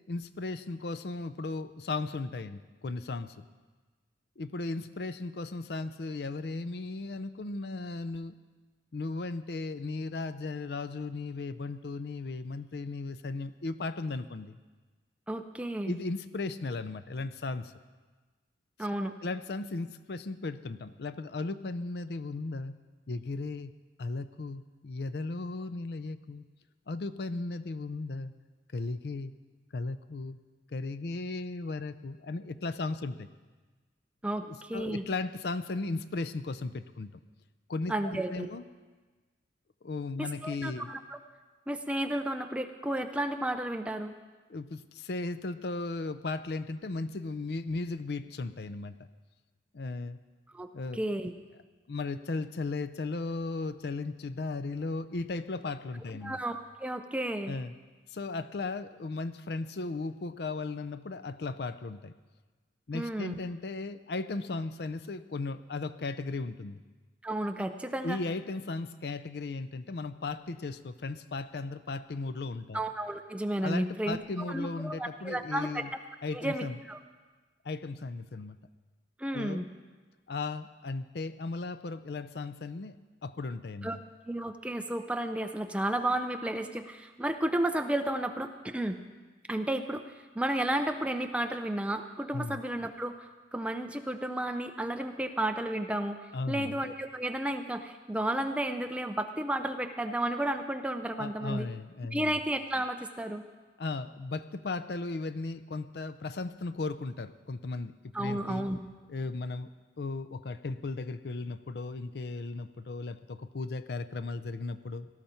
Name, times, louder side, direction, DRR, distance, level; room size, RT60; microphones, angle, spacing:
voice 1, 0.1-3.5 4.4-8.4 8.9-14.6 15.9-17.7 19.2-22.8 23.1-23.7 24.0-26.4 26.9-28.3 28.7-29.3 29.7-30.4 30.7-33.3 34.5-37.2 37.7-38.6 39.8-40.9 44.5-48.9 49.7-50.2 50.7-51.0 51.9-56.4 57.5-57.7 58.1-62.1 62.9-66.8 68.0-72.8 73.6-75.9 76.2-76.8 77.6-78.6 79.3-79.7 80.3-84.0 92.3-92.6 96.3-96.8 101.2-102.4 103.8-107.9 108.2-108.7 109.1-109.7 110.0-115.1, left 3 dB, 60° left, 12 dB, 0.5 m, -36 dB
voice 2, 15.3-16.0 18.8-19.1 34.2-35.1 37.9-38.5 40.2-41.2 41.7-44.1 50.5-50.7 50.9-51.3 56.2-57.6 62.9-63.4 67.2-68.2 72.7-75.8 76.3-77.0 79.2-79.6 83.8-84.0 84.2-89.0 89.5-90.0 90.3-101.7 102.1-103.4 108.1-108.8, right 1 dB, 5° right, 6 dB, 0.6 m, -32 dB
18.5 x 12.5 x 4.4 m, 1.3 s
head